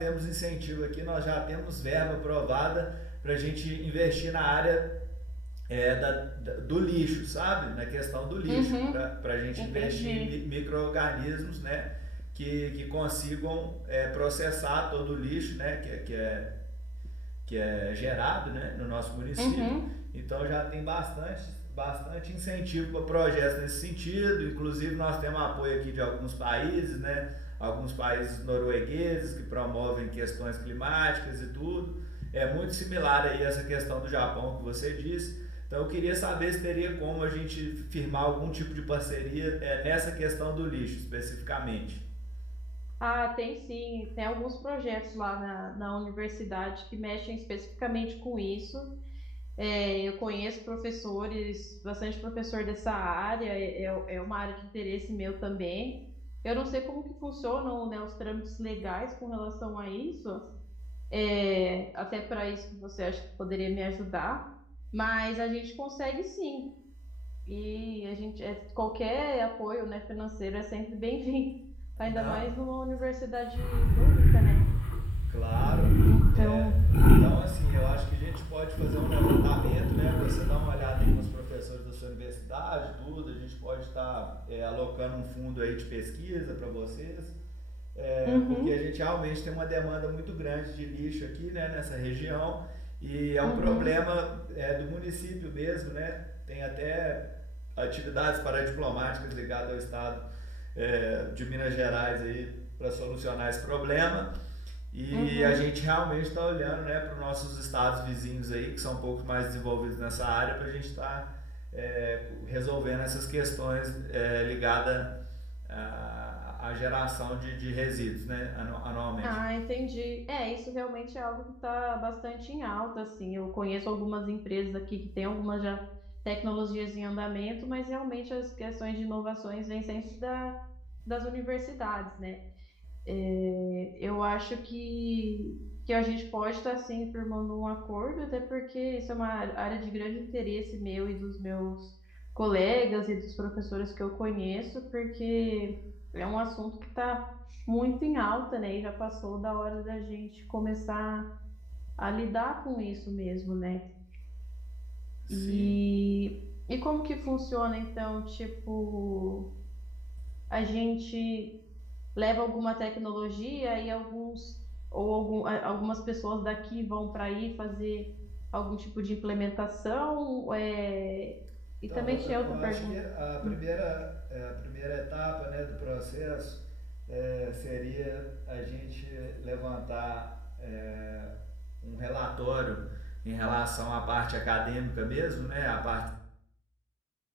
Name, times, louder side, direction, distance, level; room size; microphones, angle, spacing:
voice 1, 0.0-5.1 5.7-16.6 17.5-19.6 20.1-42.0 72.0-72.5 75.3-87.3 87.9-97.4 97.8-104.7 104.9-111.4 111.7-115.2 115.7-119.4 155.3-155.8 171.9-176.6 177.1-181.4 181.8-186.1, right 2 dB, 35° right, 1.1 m, -32 dB
voice 2, 8.5-9.0 9.6-10.3 19.4-19.9 43.0-48.9 49.2-49.3 49.6-55.9 56.4-60.4 61.1-64.4 64.9-66.6 67.5-71.5 72.0-74.6 76.1-76.7 88.2-88.7 93.4-93.9 105.1-105.6 119.2-125.8 126.3-130.5 131.1-132.4 133.1-135.6 135.9-141.9 142.4-145.7 146.1-147.2 147.7-151.2 152.0-153.8 155.3-156.3 156.7-159.4 160.5-161.5 162.2-164.5 164.9-168.0 168.5-171.3 171.9-173.0 173.4-173.6, equal, ahead, 0.5 m, -33 dB
sound 1, 73.6-78.4 78.7-81.1, equal, 90° left, 1.7 m, -22 dB
9.9 x 4.4 x 2.8 m
head